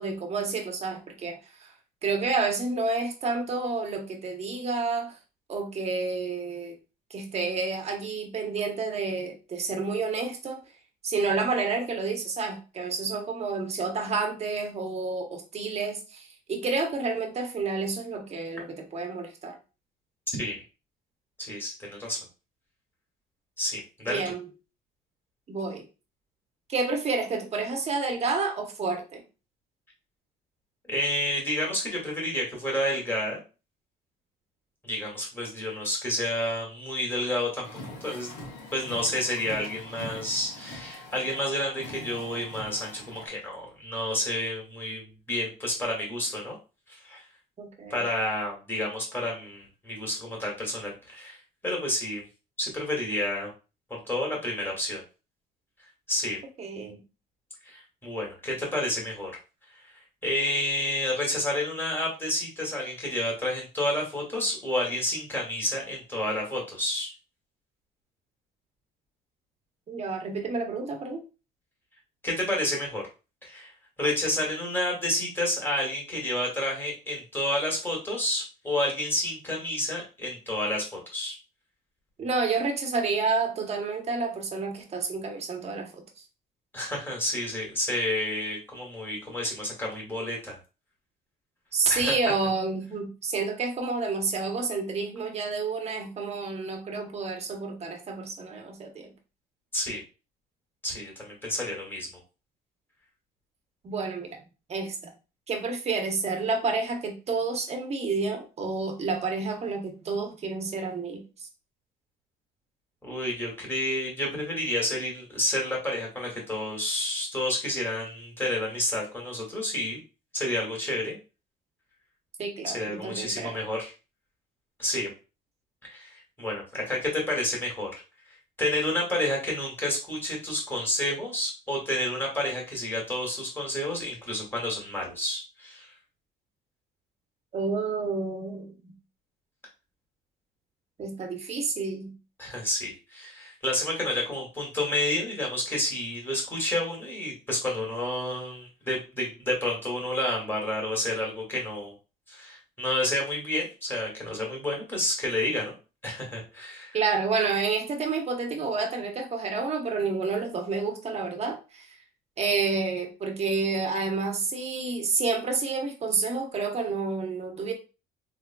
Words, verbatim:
de cómo decirlo, ¿sabes? Porque creo que a veces no es tanto lo que te diga o que, que esté allí pendiente de, de ser muy honesto, sino la manera en que lo dice, ¿sabes? Que a veces son como demasiado tajantes o hostiles y creo que realmente al final eso es lo que, lo que te puede molestar. Sí, sí, sí, tienes razón. Sí, dale tú. Bien, voy. ¿Qué prefieres, que tu pareja sea delgada o fuerte? Eh, digamos que yo preferiría que fuera delgada. Digamos, pues yo no es que sea muy delgado tampoco, entonces, pues no sé, sería alguien más, alguien más grande que yo y más ancho, como que no, no se ve muy bien, pues para mi gusto, ¿no? Ok. Para, digamos, para m- mi gusto como tal personal. Pero pues sí, sí preferiría por todo la primera opción. Sí, Ok. bueno, ¿qué te parece mejor? Eh, ¿rechazar en una app de citas a alguien que lleva traje en todas las fotos o a alguien sin camisa en todas las fotos? Ya, repíteme la pregunta, perdón. ¿Qué te parece mejor? ¿Rechazar en una app de citas a alguien que lleva traje en todas las fotos o a alguien sin camisa en todas las fotos? No, yo rechazaría totalmente a la persona que está sin camisa en todas las fotos. Sí, sí, se como muy, como decimos acá, muy boleta. Sí, o ujú, siento que es como demasiado egocentrismo ya de una, es como no creo poder soportar a esta persona demasiado tiempo. Sí, sí, yo también pensaría lo mismo. Bueno, mira, esta. ¿Qué prefieres, ser la pareja que todos envidian o la pareja con la que todos quieren ser amigos? Uy, yo cre- yo preferiría ser, il- ser la pareja con la que todos, todos quisieran tener amistad con nosotros, sí, sería algo chévere, Sí, claro, sería yo algo también muchísimo creo. mejor. Sí, bueno, acá, ¿qué te parece mejor? ¿Tener una pareja que nunca escuche tus consejos o tener una pareja que siga todos tus consejos, incluso cuando son malos? Oh, está difícil. Sí. Lástima que no haya como un punto medio, digamos que sí lo escuche a uno y pues cuando uno de, de, de pronto uno la va a embarrar o hacer algo que no, no desea muy bien, o sea, que no sea muy bueno, pues que le diga, ¿no? Claro, bueno, en este tema hipotético voy a tener que escoger a uno, pero ninguno de los dos me gusta, la verdad. Eh, porque además si siempre sigue mis consejos, creo que no, no tuviera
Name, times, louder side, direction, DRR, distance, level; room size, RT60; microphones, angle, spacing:
voice 1, 0.0-1.7 2.0-5.2 5.5-6.8 7.1-10.6 11.0-19.6 24.1-24.5 25.5-25.8 26.7-29.2 47.6-48.0 56.6-57.0 69.9-71.2 82.2-86.0 91.7-99.1 103.8-104.4 104.7-105.1 105.5-111.5 122.4-123.6 137.5-138.9 141.0-142.1 156.9-161.9 162.4-167.7, right 4 dB, 40° right, 3 dB, 1.0 m, -29 dB
voice 2, 20.3-20.6 21.4-22.2 23.6-24.2 30.9-33.4 34.8-37.7 38.0-38.4 38.7-46.6 46.9-47.2 47.9-51.4 51.6-52.2 52.6-53.5 53.9-55.0 56.1-56.4 57.6-59.3 60.2-67.1 72.2-73.0 73.4-73.7 74.0-81.4 86.7-90.6 91.9-92.1 99.7-100.0 100.8-102.2 113.0-120.0 120.3-121.2 122.6-123.9 124.8-125.1 125.9-128.0 128.6-135.9 142.4-151.9 152.3-155.7 156.0-157.0, left 1 dB, 15° left, -3 dB, 2.0 m, -30 dB
Car, 37.6-43.3, left 1 dB, 70° left, 1.8 m, -43 dB
3.8 x 3.2 x 2.3 m, 0.31 s
cardioid pair, 110°, 17 cm